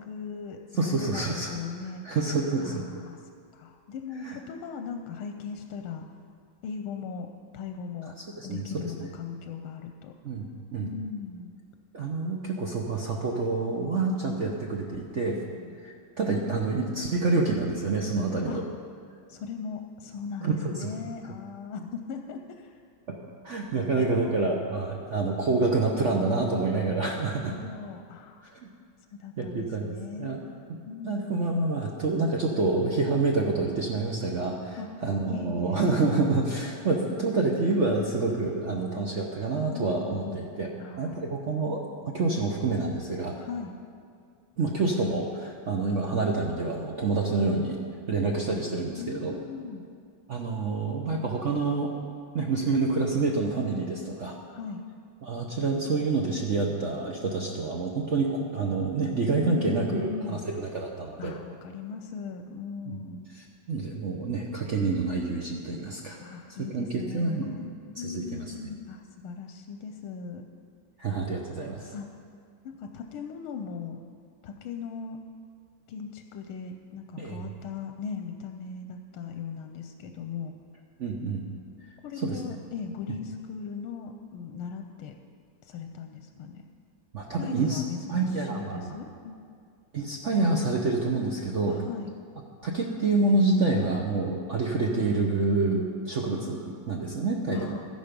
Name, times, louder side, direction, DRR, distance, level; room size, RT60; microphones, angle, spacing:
voice 1, 0.0-2.2 2.6-3.2 3.5-6.0 6.6-7.3 7.5-8.1 8.4-10.1 10.8-11.6 15.2-15.8 18.5-18.6 19.3-22.8 23.7-24.6 27.0-28.5 29.1-30.3 30.8-31.5 34.8-34.9 35.2-36.0 39.7-40.4 40.8-41.2 43.4-43.7 48.9-49.8 54.5-54.8 59.4-60.5 61.2-63.3 66.2-70.5 71.9-72.1 72.6-74.0 74.4-75.2 75.9-80.5 82.0-85.2 85.6-86.6 87.4-89.4 91.7-92.1 97.5-97.9, left 6 dB, 85° left, 5 dB, 1.5 m, -38 dB
voice 2, 0.8-1.5 2.0-2.8 4.2-4.4 8.4-9.1 10.2-10.9 11.9-15.4 15.8-18.7 20.4-20.9 23.1-23.2 23.4-27.5 28.5-28.7 29.4-29.9 30.2-30.4 30.7-30.8 31.0-40.7 41.0-43.4 44.6-47.8 48.1-49.4 50.3-51.9 52.3-54.4 55.2-61.3 62.9-63.0 63.7-66.2 66.7-67.6 68.0-68.4 71.0-71.9 77.2-77.4 81.0-81.4 82.2-82.4 87.1-87.8 88.1-89.0 89.9-91.8 92.6-97.8, right 3 dB, 55° right, 0 dB, 0.8 m, -27 dB
12.5 x 10.5 x 5.2 m, 2.3 s
omnidirectional pair, 2.3 m